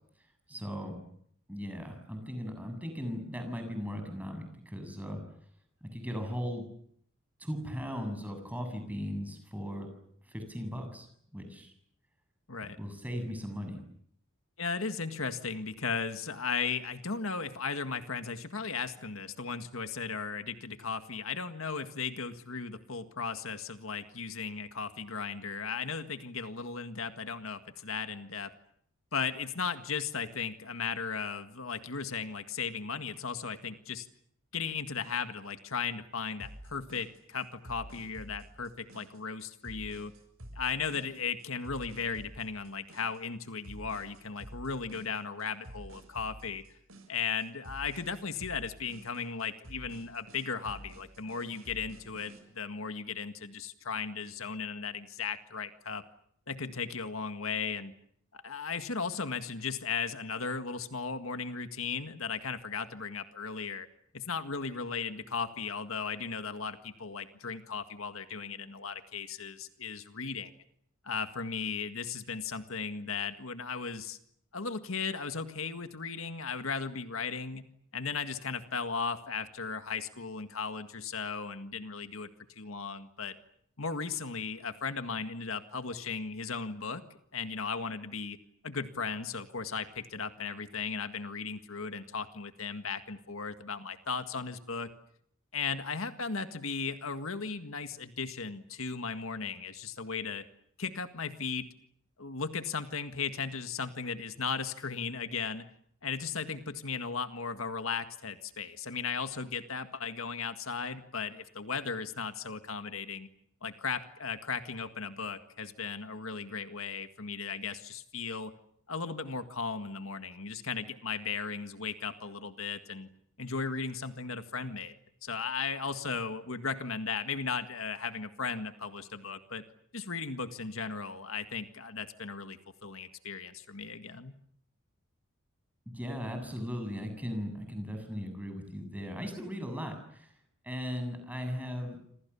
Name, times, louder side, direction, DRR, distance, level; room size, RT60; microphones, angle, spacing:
voice 1, 0.5-1.0 1.5-5.2 5.8-6.7 7.4-9.9 10.3-11.1 11.3-11.7 12.8-13.8 135.9-140.3 140.6-142.0, equal, 10° right, 6 dB, 7.4 m, -37 dB
voice 2, 14.6-28.5 29.1-34.1 34.5-40.1 40.6-46.6 47.1-56.0 56.5-57.9 58.3-63.9 64.1-70.5 71.0-74.2 74.5-83.4 83.8-87.0 87.3-88.4 88.6-94.9 95.5-100.5 100.8-101.7 102.2-105.6 106.0-113.3 113.6-118.5 118.9-123.1 123.4-124.9 125.2-129.6 129.9-134.3, left 5 dB, 80° left, 9 dB, 1.8 m, -36 dB
sound 1, 36.4-52.4, right 1 dB, 85° right, 7.2 m, -49 dB
28.5 x 27.0 x 7.1 m, 0.68 s
head